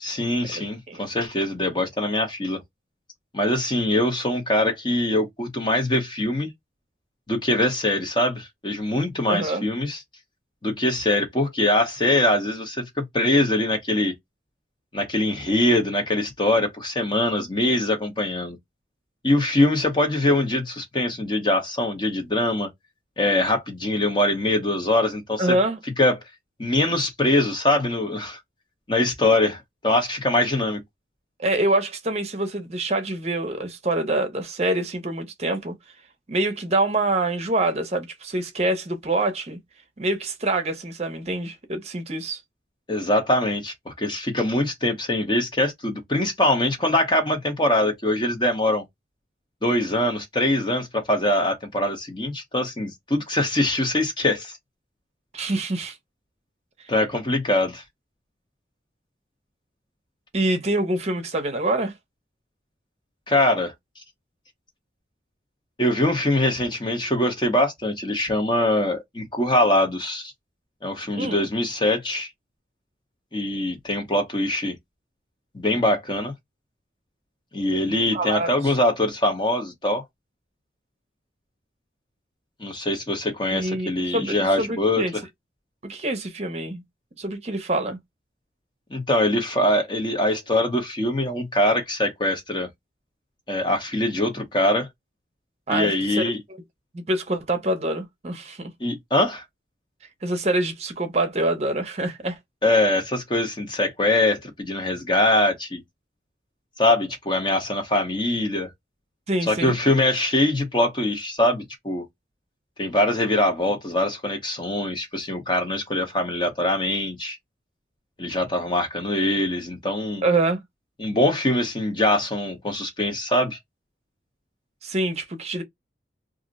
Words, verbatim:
Sim, sim, com certeza. The Boys tá na minha fila. Mas assim, eu sou um cara que eu curto mais ver filme do que ver série, sabe? Vejo muito mais Aham. filmes do que série. Porque a série, às vezes, você fica preso ali naquele, naquele enredo, naquela história, por semanas, meses acompanhando. E o filme você pode ver um dia de suspense, um dia de ação, um dia de drama, é, rapidinho ali, uma hora e meia, duas horas, então você Aham. fica menos preso, sabe, no, na história. Então acho que fica mais dinâmico. É, eu acho que também se você deixar de ver a história da, da série assim por muito tempo, meio que dá uma enjoada, sabe? Tipo, você esquece do plot, meio que estraga, assim, sabe? Entende? Eu te sinto isso. Exatamente, porque se fica muito tempo sem ver, esquece tudo. Principalmente quando acaba uma temporada, que hoje eles demoram dois anos, três anos para fazer a, a temporada seguinte. Então, assim, tudo que você assistiu, você esquece. Então é complicado. E tem algum filme que você tá vendo agora? Cara, eu vi um filme recentemente que eu gostei bastante. Ele chama Encurralados. É um filme de Hum, dois mil e sete e tem um plot twist bem bacana. E ele tem até alguns Falados. atores famosos e tal. Não sei se você conhece E aquele sobre, Gerard sobre o que é Butler. esse, o que é esse filme aí? Sobre o que ele fala? Então, ele, fa... ele... a história do filme é um cara que sequestra é, a filha de outro cara. E Ah, série aí. de psicopata eu adoro. E... Hã? Essas séries de psicopata eu adoro. É, essas coisas assim de sequestro, pedindo resgate, sabe? Tipo, ameaçando a família. Sim, Só que o sim. filme é cheio de plot twist, sabe? Tipo, tem várias reviravoltas, várias conexões. Tipo assim, o cara não escolheu a família aleatoriamente. Ele já tava marcando eles. Então, Aham. um bom filme, assim, de ação com suspense, sabe? Sim, tipo, que te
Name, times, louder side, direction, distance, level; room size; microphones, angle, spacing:
voice 1, 0.0-2.6 3.3-6.5 7.3-10.0 10.6-14.1 14.9-18.6 19.2-22.7 23.2-25.6 26.0-26.2 26.6-28.4 28.9-30.8 42.9-48.8 49.6-54.6 56.9-57.8 63.3-63.7 65.8-70.3 70.8-72.3 73.3-74.7 75.5-76.3 77.5-80.0 82.6-85.0 88.9-92.7 93.5-94.9 95.7-96.4 98.8-99.4 102.6-105.8 106.8-108.7 109.5-112.0 112.8-117.4 118.2-120.2 121.0-123.6, left 1 dB, 25° left, 0.7 m, -23 dB
voice 2, 0.5-1.1 9.3-9.7 25.4-25.8 31.4-35.8 36.3-39.6 40.0-42.4 55.3-56.0 60.3-61.9 71.1-71.4 78.1-78.7 83.5-85.1 85.8-86.8 87.2-88.0 95.7-96.3 96.9-98.7 100.2-102.4 109.3-109.7 120.2-120.6 124.8-125.6, right 2 dB, 35° right, 0.6 m, -25 dB
2.5 x 2.0 x 3.9 m
head